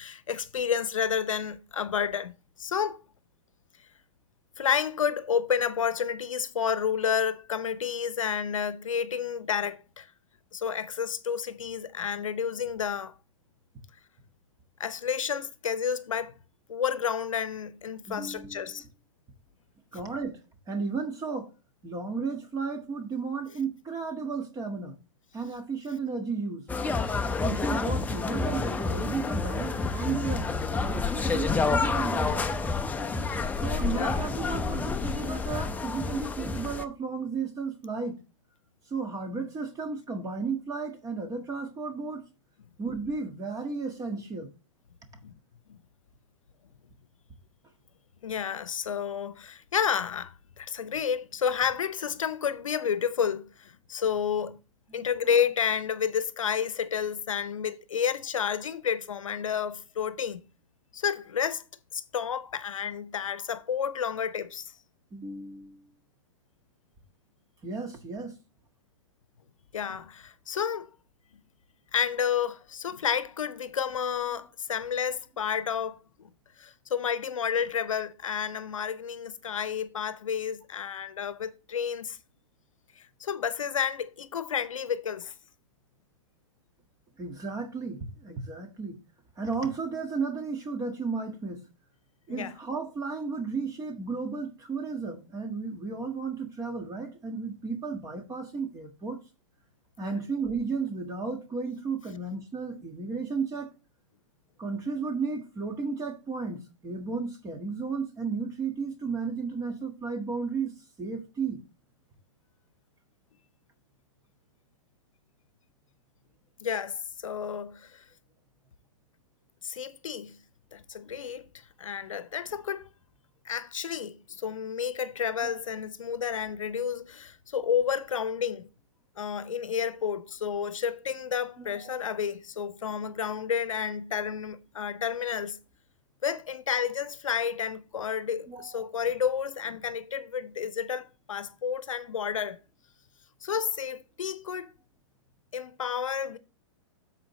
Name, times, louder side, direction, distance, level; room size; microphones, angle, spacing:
voice 1, 0.0-3.0 4.6-10.1 10.5-13.1 14.8-16.3 16.7-18.8 33.9-34.2 45.2-45.3 45.7-45.8 48.2-54.6 54.9-60.4 60.9-61.6 61.9-64.6 69.7-70.9 71.9-76.3 76.6-82.2 83.0-85.3 92.3-92.6 116.6-118.0 119.6-120.4 120.7-121.5 121.8-122.9 123.4-128.7 129.2-135.6 136.2-142.6 143.4-144.7 145.5-146.4, left 7 dB, 90° left, 0.7 m, -30 dB
voice 2, 18.1-18.8 19.9-20.4 20.7-21.5 21.8-25.0 25.3-26.7 27.4-30.5 30.8-32.6 33.6-38.2 38.9-42.2 42.8-44.5 54.9-55.0 65.1-65.9 67.6-68.3 87.2-89.0 89.4-91.7 92.3-99.2 100.0-103.7 104.6-111.6 125.4-125.6 131.6-132.0 138.5-138.9, right 4 dB, 20° right, 1.6 m, -34 dB
sound 1, 26.7-36.8, left 4 dB, 10° left, 0.6 m, -29 dB
13.0 x 4.6 x 3.0 m
hypercardioid pair, 125°, 16 cm